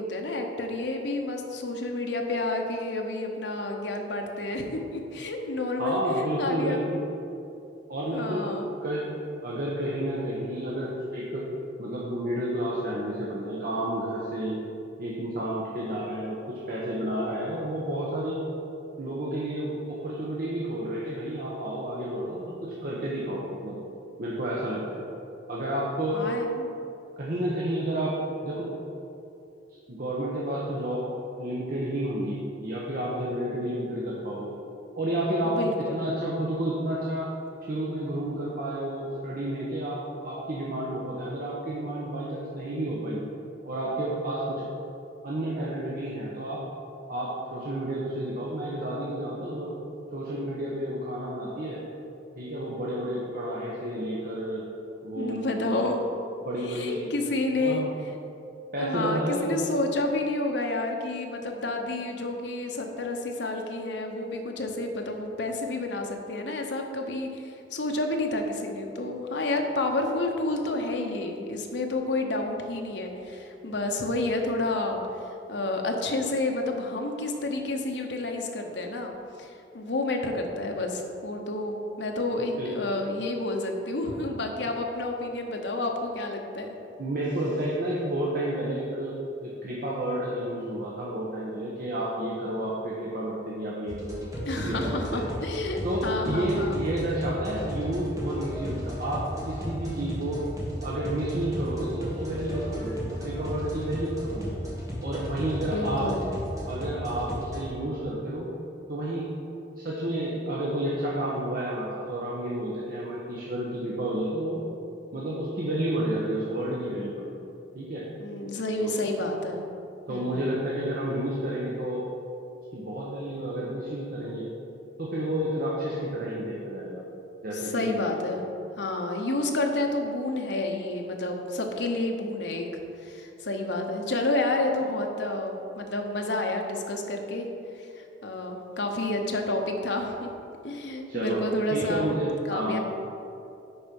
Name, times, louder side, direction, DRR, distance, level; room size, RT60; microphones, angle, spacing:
voice 1, 0.0-6.8 8.1-8.7 26.1-26.7 35.4-36.1 55.1-56.0 56.6-57.8 58.8-75.0 75.5-86.7 94.5-96.8 105.6-106.3 118.2-119.6 120.1-120.5 127.5-128.4 128.8-137.5 137.8-140.3 140.6-142.1 142.5-142.8, left 2 dB, 70° left, 3 dB, 1.0 m, -30 dB
voice 2, 5.8-7.0 7.9-8.5 8.8-9.2 9.4-11.5 11.8-14.6 15.0-18.4 19.0-23.8 24.2-25.0 25.5-26.2 27.2-28.8 29.9-31.1 31.4-34.5 34.9-37.3 37.7-43.2 43.6-44.7 45.2-46.6 47.1-49.7 50.1-51.8 52.4-54.7 55.0-55.8 56.4-57.1 57.6-57.9 58.7-59.6 82.6-82.7 87.0-94.2 94.6-95.3 95.8-100.4 100.8-104.6 105.0-106.1 106.7-108.5 108.9-109.3 109.8-114.6 115.1-117.4 117.7-118.0 118.8-119.1 120.1-122.0 122.7-124.5 125.0-127.0 127.4-128.1 141.1-141.4 141.7-142.8, right 1 dB, 55° right, -5 dB, 1.1 m, -30 dB
sound 1, 93.9-107.6, equal, 20° right, 1.7 m, -35 dB
10.0 x 4.4 x 5.3 m, 2.7 s
head